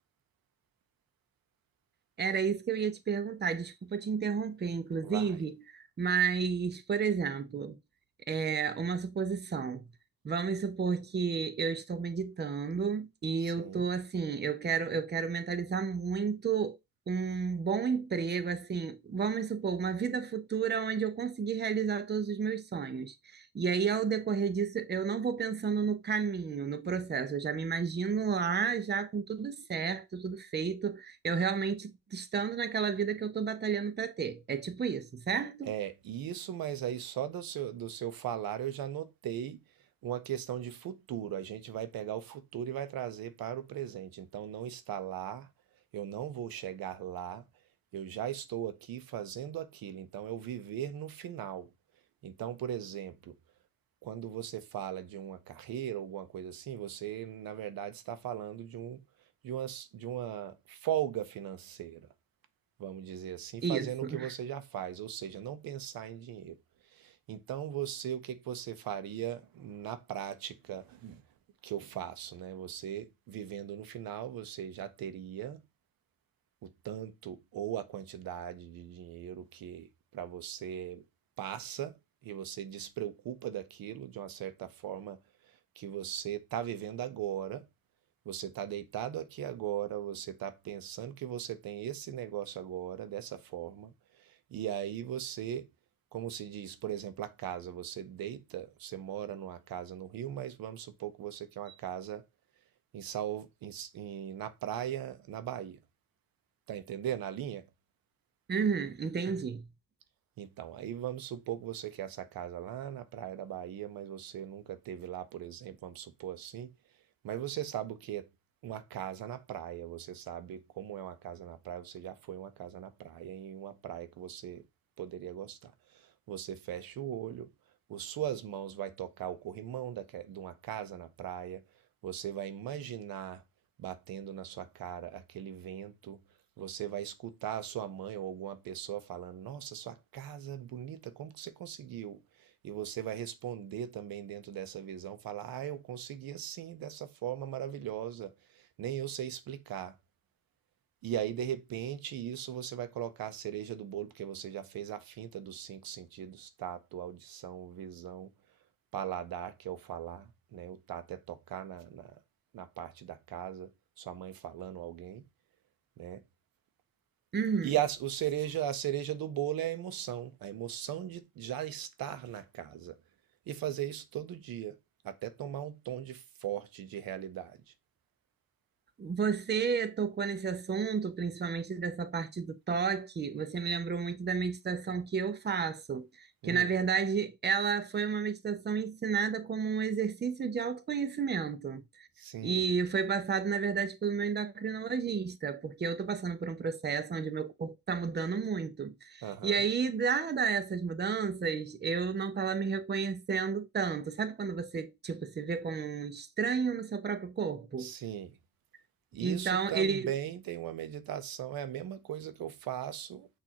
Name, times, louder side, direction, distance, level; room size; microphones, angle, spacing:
voice 1, 2.2-7.8 8.3-9.9 10.2-16.8 17.1-35.7 63.6-64.3 108.5-109.7 167.3-167.7 179.0-192.1 192.4-207.9 209.2-210.1, right 6 dB, 30° right, 0.6 m, -32 dB
voice 2, 5.0-5.4 13.6-13.9 35.6-39.6 40.0-45.5 45.9-47.4 47.9-51.7 52.2-53.4 54.0-59.0 59.4-62.1 62.8-66.6 66.9-71.2 71.6-75.6 76.6-81.0 81.4-82.0 82.2-85.2 85.8-87.7 88.3-95.7 96.1-102.2 102.9-105.8 106.7-107.6 110.4-116.7 117.2-118.3 118.6-124.7 125.0-127.5 127.9-131.6 132.0-133.4 133.8-136.2 136.6-150.0 151.0-158.3 158.9-162.2 162.5-163.7 164.0-165.3 166.0-166.2 167.6-173.0 173.5-174.8 175.0-177.6 186.4-186.7 192.2-192.6 199.2-199.6 207.8-208.3 209.1-213.3, right 11 dB, 90° right, 0.7 m, -38 dB
6.2 x 2.6 x 2.8 m
cardioid pair, 115°, 34 cm